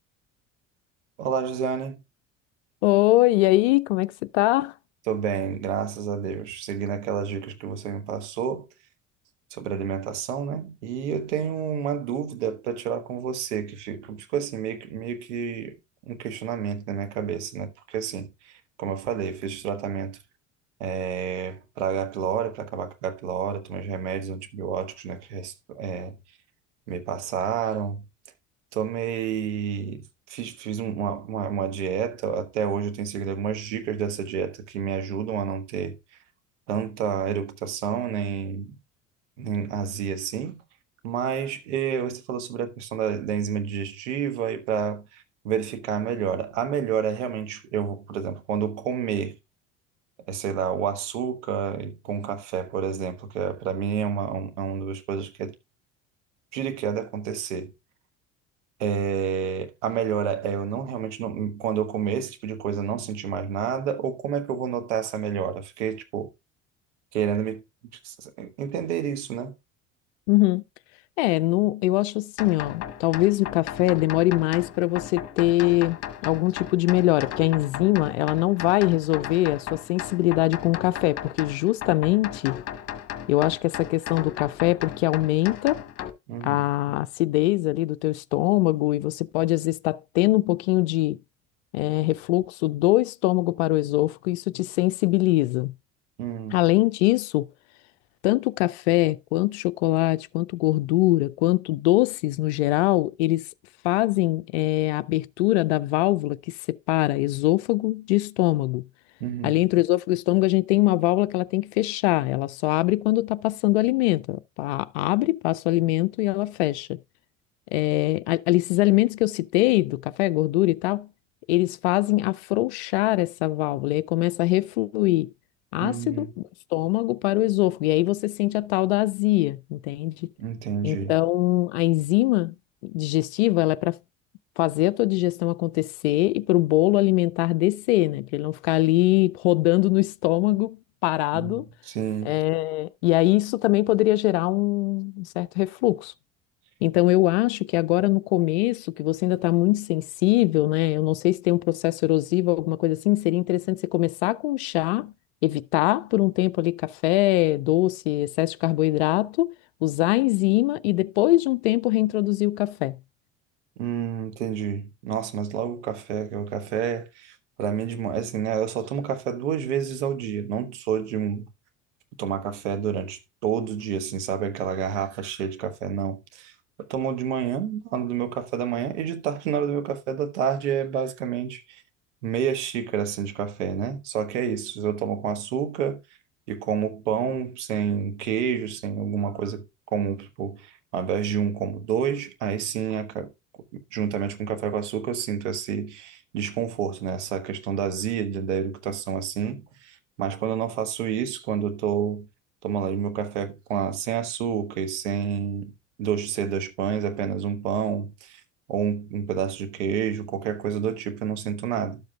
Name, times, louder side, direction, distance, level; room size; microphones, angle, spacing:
voice 1, 1.2-2.0 5.1-8.7 9.5-15.8 16.1-18.5 18.8-20.2 20.8-26.1 26.9-28.0 28.7-30.0 30.3-36.0 36.7-38.8 39.4-40.6 41.0-49.4 50.3-55.5 56.5-57.7 58.8-66.3 67.1-67.6 68.0-69.5 86.3-86.7 96.2-96.6 109.2-109.6 125.8-126.3 130.4-131.1 141.3-142.4 163.8-171.5 172.2-176.5 176.8-181.8 182.2-186.0 186.5-189.6 189.9-193.3 193.7-202.3 202.6-205.7 206.0-208.4 208.7-212.0, right 8 dB, 65° right, 1.4 m, -29 dB
voice 2, 2.8-4.7 70.3-70.6 71.2-82.6 83.3-85.8 86.4-91.2 91.7-95.7 96.5-97.5 98.2-103.4 103.8-106.4 106.7-108.8 109.4-117.0 117.7-121.1 121.5-125.3 125.7-126.3 126.7-130.3 130.8-132.5 132.8-134.0 134.6-140.8 141.0-141.7 142.2-146.1 146.8-155.1 155.4-159.5 159.8-163.0, left 18 dB, 60° left, 0.5 m, -22 dB
sound 1, 72.4-86.1, left 10 dB, 40° left, 1.1 m, -36 dB
12.0 x 7.5 x 2.3 m
figure-of-eight pair, 60°, 38 cm